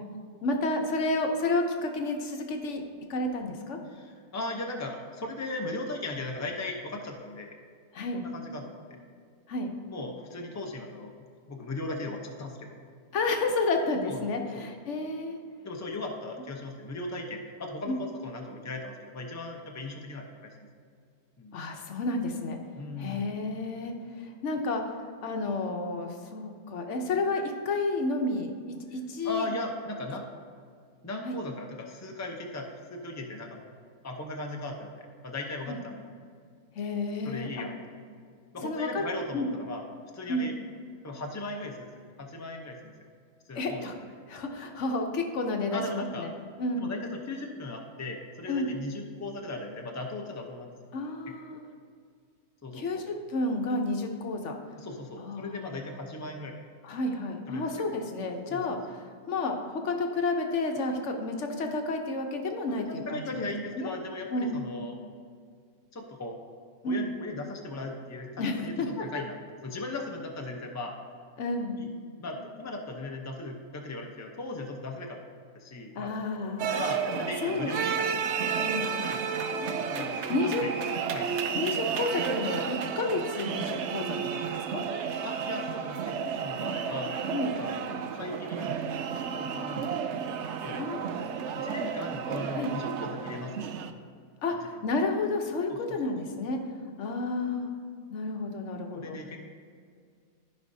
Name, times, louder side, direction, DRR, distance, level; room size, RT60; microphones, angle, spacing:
voice 1, 0.4-2.8 3.1-3.8 7.9-8.2 9.5-9.7 13.1-15.4 17.9-18.0 21.5-22.6 23.0-23.9 24.2-24.8 25.2-29.5 31.2-31.4 35.7-35.8 36.8-37.5 38.6-39.0 39.3-39.5 40.3-40.5 43.5-43.9 44.3-46.3 46.6-46.9 48.5-48.7 50.9-51.7 52.7-54.6 55.2-55.7 56.8-58.8 59.3-63.4 63.8-63.9 64.3-64.6 66.8-67.1 68.4-68.9 71.4-71.8 76.0-76.7 77.4-77.9 78.5-79.1 79.9-80.6 81.5-84.2 84.4-84.8 87.3-87.5 90.8-91.0 92.5-92.7 94.4-96.6 97.0-97.7 98.1-99.2, left 2 dB, 55° left, 3 dB, 1.1 m, -31 dB
voice 2, 3.9-7.6 8.1-8.8 9.9-11.1 11.5-12.8 14.1-14.2 14.5-14.7 15.6-20.5 21.4-21.5 22.8-23.3 29.2-30.2 31.0-33.6 34.0-36.0 37.2-37.7 38.5-39.9 40.1-40.5 41.0-41.9 42.2-42.9 43.4-43.9 45.7-46.3 46.8-50.7 52.6-53.0 54.8-56.6 57.5-58.0 58.5-58.6 62.7-64.9 65.9-66.4 66.8-69.3 69.6-71.0 71.8-71.9 72.2-75.2 75.5-76.4 76.7-78.4 79.1-79.2 79.9-80.7 81.1-81.3 85.2-87.2 87.6-89.0 89.3-90.0 90.6-90.9 91.5-93.9 94.5-94.6 95.7-96.0 96.3-96.4 98.9-99.4, left 2 dB, 15° left, 1 dB, 0.6 m, -38 dB
sound 1, 76.6-93.9, right 7 dB, 70° right, 0.7 m, -32 dB
14.0 x 5.4 x 2.7 m, 2.2 s
omnidirectional pair, 1.6 m